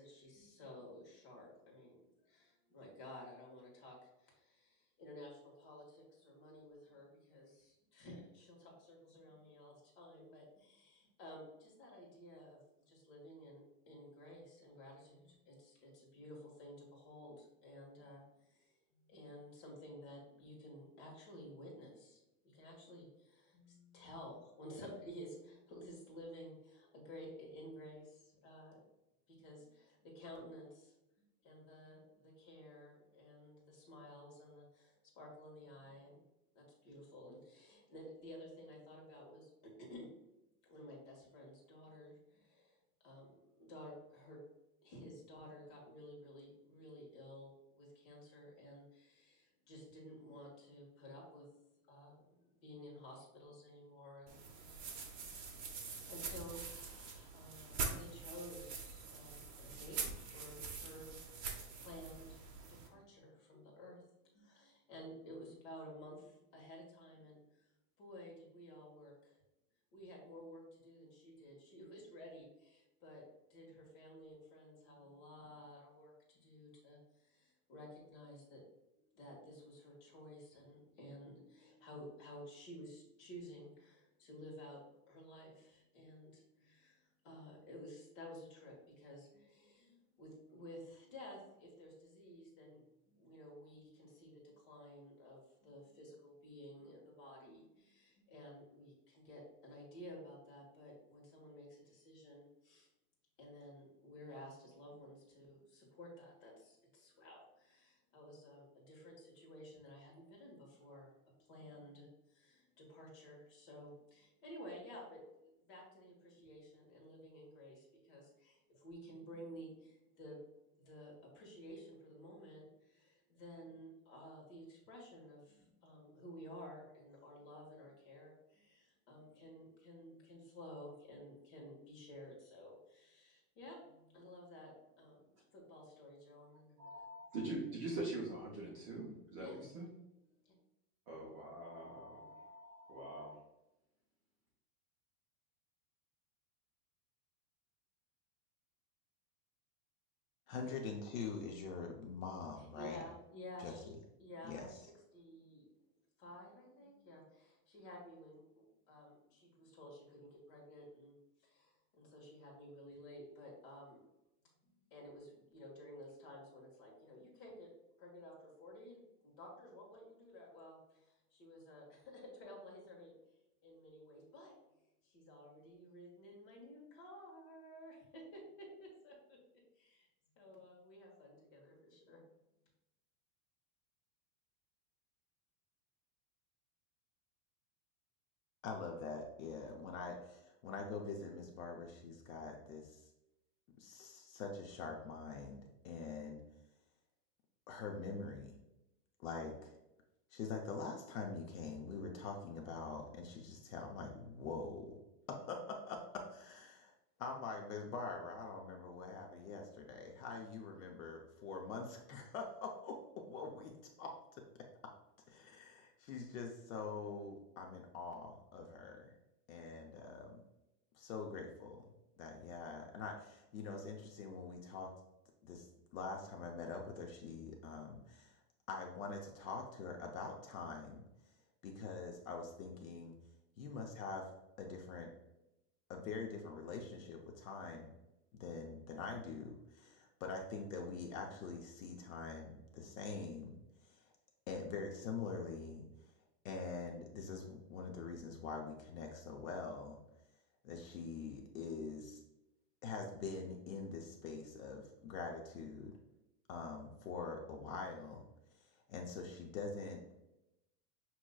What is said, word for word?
She's so sharp. I mean, my God, I don't want to talk international politics or money with her because she'll talk circles around me all the time. But um, just that idea of just living in, in grace and gratitude, it's it's a beautiful thing to behold, and uh, and something that you can actually witness. You can actually tell when somebody is, is living a great in grace, uh, because the countenance and the the care and the smiles and the sparkle in the eye, and that's beautiful. And, and then the other thing I thought about was one of my best friend's daughter, um, daughter, her his daughter got really, really, really ill with cancer and just didn't want to put up with uh, being in hospitals anymore, and, and so uh, they chose uh, a date for her planned departure from the earth, and it was about a month ahead of time, and boy, did we all work. We had more work to do than she did. She was ready, but did her family and friends have a lot of work to do to recognize that that this was her choice, and and how how she was choosing to live out her life. And uh, it was that was a trip, because with with death, if there's disease, then you know we can see the decline of the physical being and the body, and we can get an idea about that. But when someone makes a decision and then we're asked as loved ones to support that, that's it's wow. That was a, a different situation that I hadn't been in before, a planned departure. So anyway, yeah, but back to the appreciation and living in grace, because if we can bring the the the appreciation for the moment, then uh, the expression of um, who we are and our love and our care um, can can can flow and can be shared. So yeah, I love that um, football story, Joan, and I'm gonna. Did you did you say she was one hundred two? Is that yeah. what you said? Yeah. Oh wow, wow. one hundred two is your mom, right? Yeah, yeah, Jessie? She, yeah. Yes. sixty-five, I think. Yeah, she had me when um, she was told she couldn't get pregnant, and and so she had me really late. But um, and it was you know during those times when it's like you know you can't get pregnant after forty, doctors won't let you do that. Well, she was a trailblazer in in many ways, but she's already ridden in my new car. so so uh, we have fun together for sure. I love that. Yeah. When I when I go visit Miss Barbara, she's got this such a sharp mind, and her memory, like she's like, the last time you came, we were talking about, and she just tell, I'm like, whoa. I'm like, Miss Barbara, I don't remember what happened yesterday. How do you remember four months ago what we talked about? She's just so, I'm in awe of her, and um, so grateful that, yeah. And I, you know, it's interesting when we talked this last time I met up with her, she, um, I wanted to talk to her about time, because I was thinking, you must have a different, a very different relationship with time than, than I do. But I think that we actually see time the same and very similarly. And this is one of the reasons why we connect so well, that she is, has been in this space of gratitude um, for a while. And so she doesn't,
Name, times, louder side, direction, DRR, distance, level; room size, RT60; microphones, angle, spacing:
voice 1, 0.0-22.2 22.5-28.9 29.3-36.2 36.5-40.1 40.6-42.8 43.0-44.4 44.8-55.5 56.0-62.4 62.7-67.6 68.0-69.4 69.9-73.2 73.5-78.6 78.9-102.9 103.4-120.4 120.8-137.1 139.4-139.6 140.2-140.5 152.6-153.9 154.2-154.7 155.1-155.9 156.2-164.1 164.6-167.7 168.0-173.1 173.6-174.5 175.0-179.4 179.8-180.1 180.4-182.2, left 1 dB, 35° left, -2 dB, 1.5 m, -54 dB
sound 1, 54.3-62.9, right 4 dB, 45° right, 0.8 m, -45 dB
voice 2, 136.8-139.5 139.7-139.9 141.1-143.4, right 2 dB, 25° right, -5 dB, 0.4 m, -44 dB
voice 3, 150.5-153.0 153.6-153.7 154.5-154.6 188.6-193.0 193.8-196.4 197.7-198.6 199.2-199.7 200.3-205.0 205.3-206.9 207.2-213.0 213.3-214.1 215.3-219.1 219.5-220.4 220.9-224.9 225.4-228.4 228.7-231.1 231.6-233.2 233.6-234.3 234.6-235.1 235.9-237.9 238.4-244.0 244.5-246.1 246.4-250.0 250.6-252.2 252.8-255.9 256.5-258.2 258.9-260.0, left 4 dB, 60° left, 2 dB, 0.7 m, -45 dB
6.2 x 2.9 x 2.3 m, 0.90 s
supercardioid pair, 170°, 45 cm